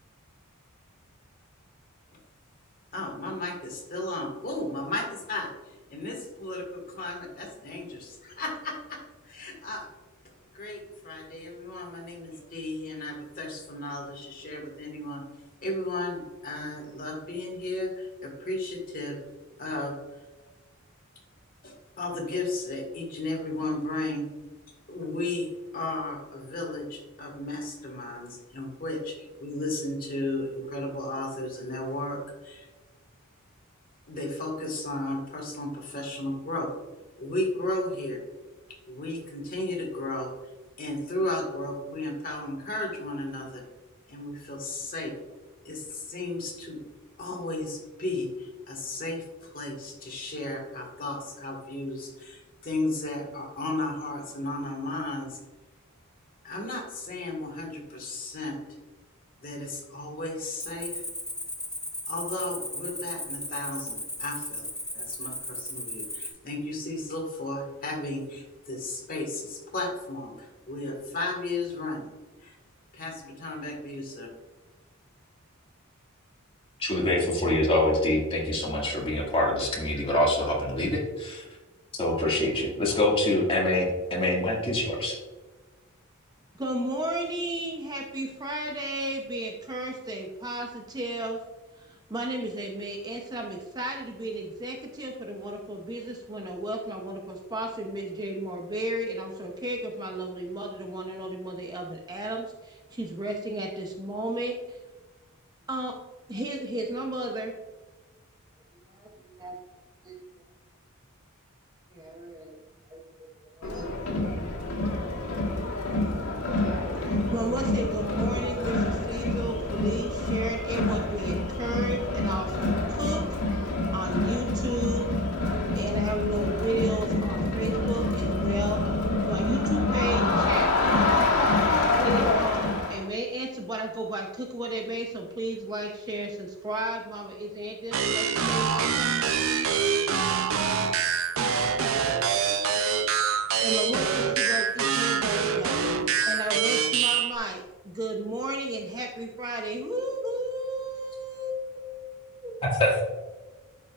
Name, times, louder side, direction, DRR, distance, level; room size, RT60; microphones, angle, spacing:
voice 1, 2.9-9.9 10.5-15.2 15.6-19.2 19.6-19.9 21.6-24.3 24.9-25.5 25.7-32.7 34.1-36.7 37.2-38.2 38.8-40.3 40.8-43.6 44.1-45.1 45.6-46.8 47.2-55.4 56.4-58.6 59.4-61.0 62.1-64.7 64.9-72.1 72.4-72.6 72.9-74.3, left 2 dB, 40° left, 1 dB, 1.8 m, -34 dB
Cricket, 60.6-66.3, left 1 dB, 5° left, 1.0 m, -36 dB
voice 2, 76.8-81.4 82.0-83.9 84.1-85.2 152.6-153.0, left 1 dB, 25° left, -2 dB, 2.0 m, -25 dB
voice 3, 86.6-91.4 91.8-104.8 105.7-106.0 106.3-107.5 108.9-109.6 110.0-110.2 111.9-112.6 112.9-114.0 116.0-123.2 123.9-125.1 125.8-128.8 129.2-131.3 131.6-139.2 141.6-142.6 143.6-145.9 146.2-152.9, right 1 dB, 20° right, 1 dB, 0.7 m, -33 dB
Crowd, 113.6-133.0, left 2 dB, 85° left, 1.8 m, -27 dB
sound 1, 137.9-147.4, right 6 dB, 65° right, 0.5 m, -25 dB
11.0 x 5.1 x 2.4 m, 1.2 s
head